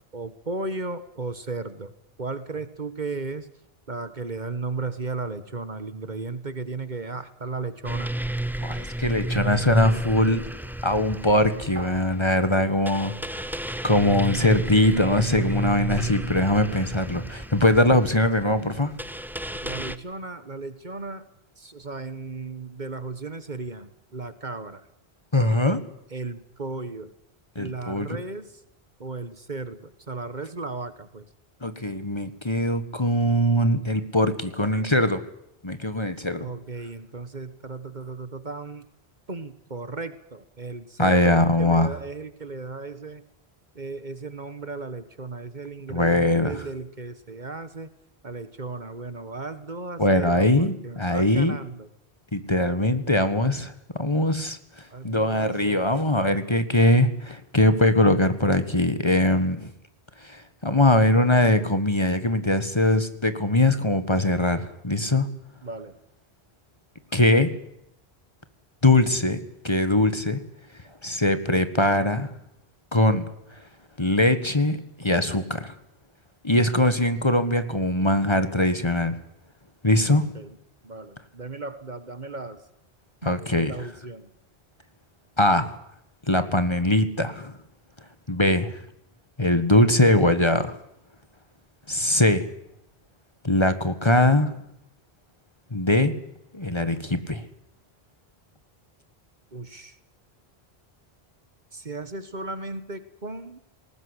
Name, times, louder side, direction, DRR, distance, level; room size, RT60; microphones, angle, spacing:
voice 1, 0.1-1.9 2.2-3.5 3.9-8.1 11.7-12.0 19.6-21.3 21.6-24.8 26.1-27.1 27.6-28.6 29.0-31.3 36.4-38.9 39.3-43.2 43.7-47.9 48.2-51.9 54.9-55.9 65.6-66.0 80.1-80.6 80.8-82.6 83.2-83.4 83.7-84.3 99.5-100.0 101.7-103.6, right 3 dB, 45° right, 13 dB, 1.6 m, -35 dB
sound 1, 7.8-20.0, right 1 dB, ahead, 0.7 m, -32 dB
voice 2, 8.6-10.4 10.8-13.5 13.8-18.9 25.3-25.8 27.5-28.2 31.6-35.2 35.6-36.5 41.0-41.9 45.9-46.6 50.0-51.6 52.3-53.7 54.0-54.6 55.0-59.7 60.2-65.3 67.1-67.5 68.8-70.4 71.0-72.3 72.9-73.3 74.0-75.7 76.4-79.2 79.8-80.3 83.2-83.7 85.4-85.7 86.3-87.5 88.3-88.8 89.4-90.7 91.9-92.4 93.4-94.5 95.7-96.1 96.5-97.4, left 1 dB, 25° left, 11 dB, 1.7 m, -21 dB
20.0 x 19.5 x 9.9 m, 0.78 s
omnidirectional pair, 1.1 m